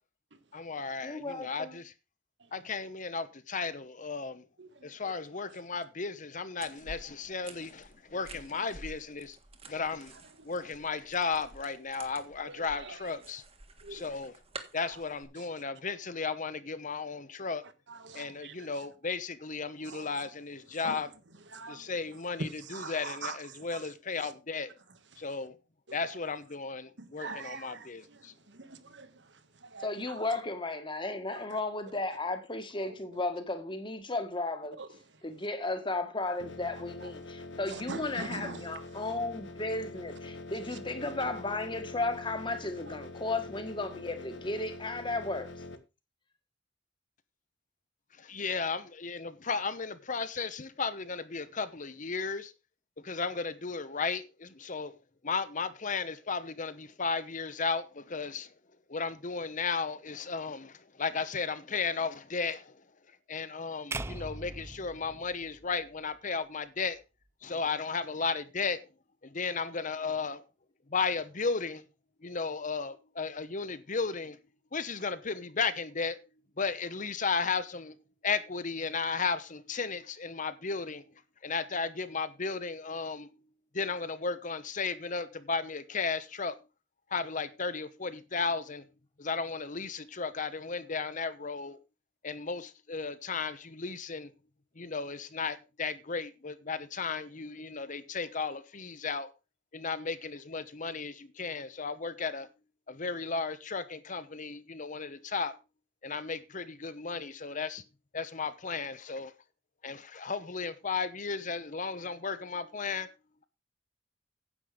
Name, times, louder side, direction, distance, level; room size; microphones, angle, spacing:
voice 1, 0.5-1.9 2.5-4.4 4.8-9.4 9.7-13.4 13.9-14.3 14.7-17.6 18.1-21.1 21.7-24.7 25.2-25.6 25.9-28.3 48.2-52.5 53.0-55.0 55.2-58.5 58.9-62.8 63.3-67.0 67.4-68.8 69.2-70.4 70.9-71.8 72.2-74.4 74.7-76.2 76.6-77.9 78.2-81.0 81.4-83.3 83.7-86.6 87.1-88.9 89.2-91.8 92.2-94.3 94.8-99.3 99.7-102.5 102.9-105.5 106.0-107.8 108.1-109.3 109.8-113.1, left 4 dB, 45° left, 1.0 m, -34 dB
voice 2, 1.0-1.8 29.8-34.8 35.2-45.5, left 2 dB, 25° left, 1.8 m, -34 dB
voice 3, 4.6-5.6 10.4-10.7 12.4-13.1 13.8-14.0 14.8-15.0 15.4-15.5 17.9-18.8 19.8-20.3 20.8-21.0 21.5-21.9 22.4-23.9 24.2-24.3 25.1-25.2 25.9-26.2 27.0-30.4 31.3-31.6 32.8-33.0 34.8-34.9 35.1-35.2 36.3-36.4 37.0-37.1 37.7-39.2 40.6-41.1 42.9-43.0, right 3 dB, 70° right, 1.5 m, -45 dB
sound 1, 6.6-15.2, right 3 dB, 35° right, 1.7 m, -50 dB
sound 2, 36.4-45.8, left 2 dB, 85° left, 1.5 m, -45 dB
sound 3, 63.9-66.2, right 2 dB, 15° right, 0.5 m, -41 dB
10.0 x 8.3 x 5.0 m
head